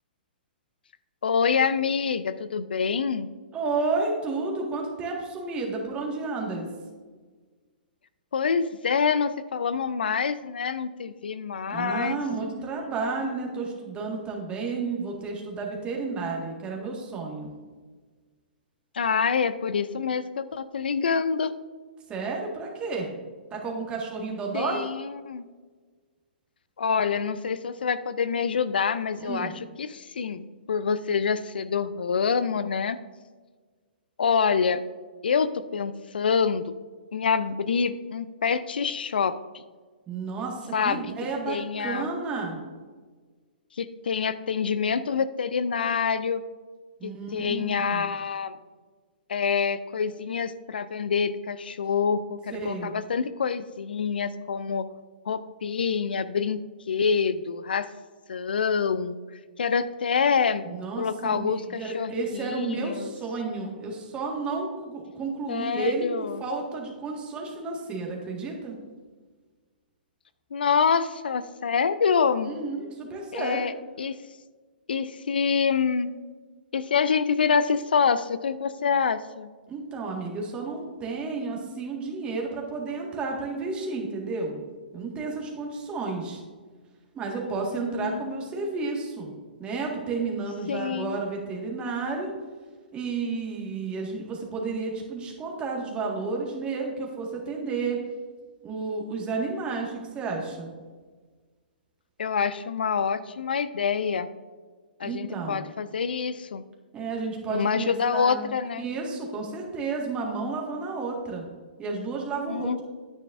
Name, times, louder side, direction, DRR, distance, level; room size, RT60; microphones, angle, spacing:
voice 1, 1.2-3.3 8.3-12.2 18.9-21.5 24.5-25.4 26.8-29.5 29.8-33.0 34.2-34.8 35.2-36.7 37.1-39.4 40.7-41.1 41.5-42.1 43.7-46.4 47.0-48.6 49.3-54.9 55.3-56.6 56.9-57.9 58.3-59.2 59.6-60.6 61.0-63.1 65.5-66.4 70.5-72.5 73.3-74.2 74.9-76.1 76.7-79.5 87.7-88.3 90.7-91.2 102.2-104.3 105.0-106.7 107.5-108.8 112.5-112.8, left 6 dB, 70° left, 14 dB, 0.5 m, -26 dB
voice 2, 3.5-6.7 11.7-17.5 22.1-23.1 23.5-24.9 29.2-29.5 40.1-42.6 47.0-48.0 52.5-52.9 60.7-61.1 61.3-68.8 72.4-73.7 79.7-84.6 84.9-86.4 87.1-89.3 89.6-92.3 92.9-98.0 98.6-100.7 105.0-105.6 106.9-108.5 108.8-111.4 111.8-112.7, right 4 dB, 20° right, -1 dB, 1.8 m, -31 dB
9.9 x 9.1 x 2.6 m, 1.4 s
figure-of-eight pair, 120°, 5 cm